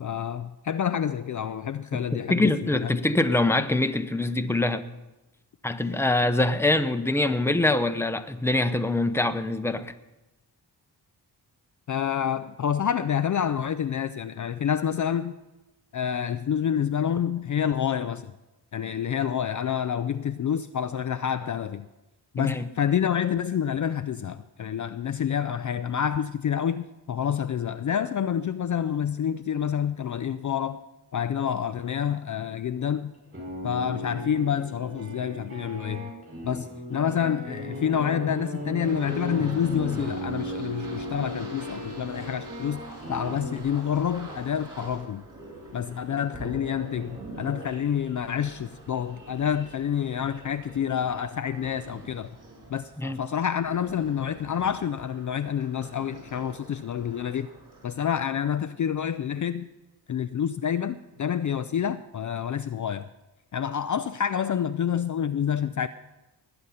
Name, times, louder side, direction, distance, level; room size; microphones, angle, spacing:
voice 1, 0.0-3.0 11.9-15.4 15.9-18.3 18.7-21.9 22.3-30.8 31.1-33.1 33.6-36.1 36.4-42.8 43.1-45.2 45.7-52.3 52.7-57.5 57.8-59.7 60.1-63.1 63.5-65.9, left 8 dB, 45° left, 0.5 m, -28 dB
voice 2, 1.9-4.8 5.6-9.9 22.4-22.7 53.0-53.2, left 2 dB, 5° left, 0.7 m, -24 dB
sound 1, 33.1-43.6, equal, 30° right, 5.5 m, -36 dB
sound 2, 38.8-57.9, right 2 dB, 50° right, 6.2 m, -45 dB
20.0 x 8.0 x 5.6 m
cardioid pair, 90°, 41 cm